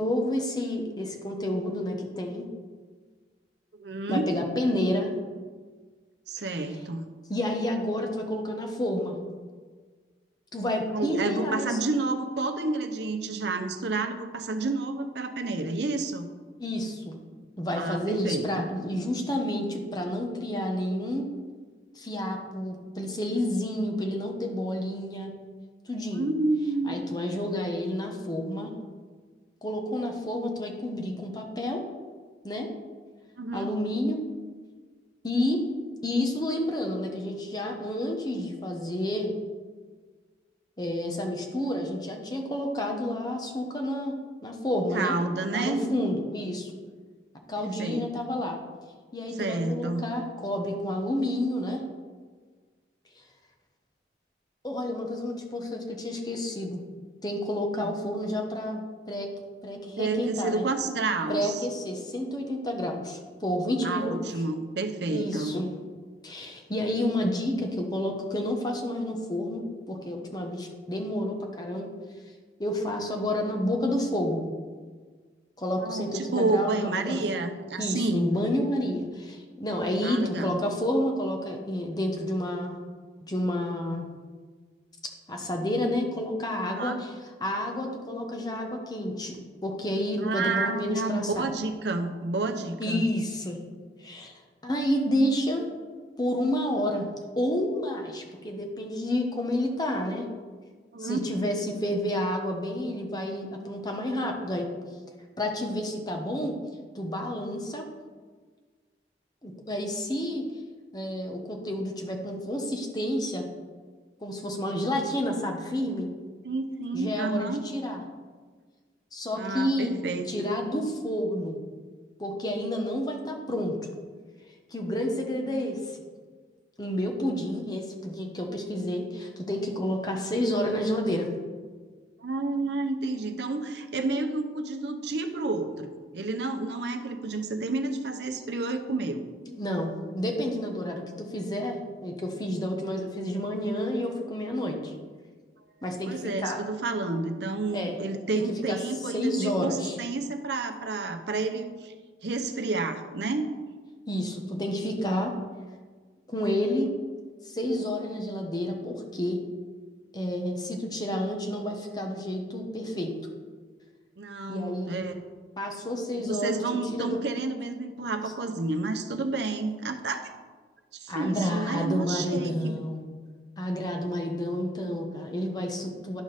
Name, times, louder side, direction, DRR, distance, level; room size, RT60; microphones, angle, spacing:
voice 1, 0.0-2.5 4.1-5.1 7.3-9.2 10.5-11.8 16.6-17.2 17.6-21.3 21.9-25.3 25.9-26.3 26.8-28.7 29.6-31.8 32.4-32.7 33.5-34.2 35.2-35.6 36.0-39.3 40.8-44.2 44.4-45.2 45.5-46.7 47.5-48.6 49.1-51.8 54.6-56.8 57.2-58.8 59.1-59.3 59.6-60.6 61.3-64.2 65.1-65.7 66.2-71.9 72.6-74.4 75.6-77.4 77.8-82.7 83.3-84.1 85.3-87.1 87.4-89.4 89.6-91.5 92.8-93.6 94.0-94.3 94.6-95.6 96.2-97.1 97.4-100.3 101.0-104.7 105.4-106.5 106.9-107.9 109.4-110.4 110.9-113.5 114.2-116.1 116.9-118.0 119.1-120.0 120.3-121.6 122.2-123.9 124.7-125.8 126.8-131.3 139.5-144.9 145.8-146.6 147.7-148.0 148.3-148.8 149.1-149.9 154.1-155.3 156.3-156.9 157.4-159.4 160.1-163.1 164.5-165.0 165.6-166.6 166.9-167.2 171.1-173.1 173.6-176.2, left 1 dB, 25° left, 2 dB, 1.0 m, -30 dB
voice 2, 3.7-4.3 6.3-7.1 10.9-16.3 17.8-18.5 26.1-27.0 33.4-33.7 44.9-46.0 47.6-48.3 49.3-50.0 57.7-57.9 59.7-61.7 63.8-65.6 75.8-78.3 80.0-80.6 86.6-87.0 90.2-93.0 100.9-101.2 116.4-117.6 119.3-120.5 132.2-139.2 146.1-151.9 152.2-153.5 164.2-165.1 166.1-170.3 170.9-172.8, right 3 dB, 75° right, 6 dB, 0.7 m, -30 dB
11.5 x 4.9 x 4.1 m, 1.5 s
head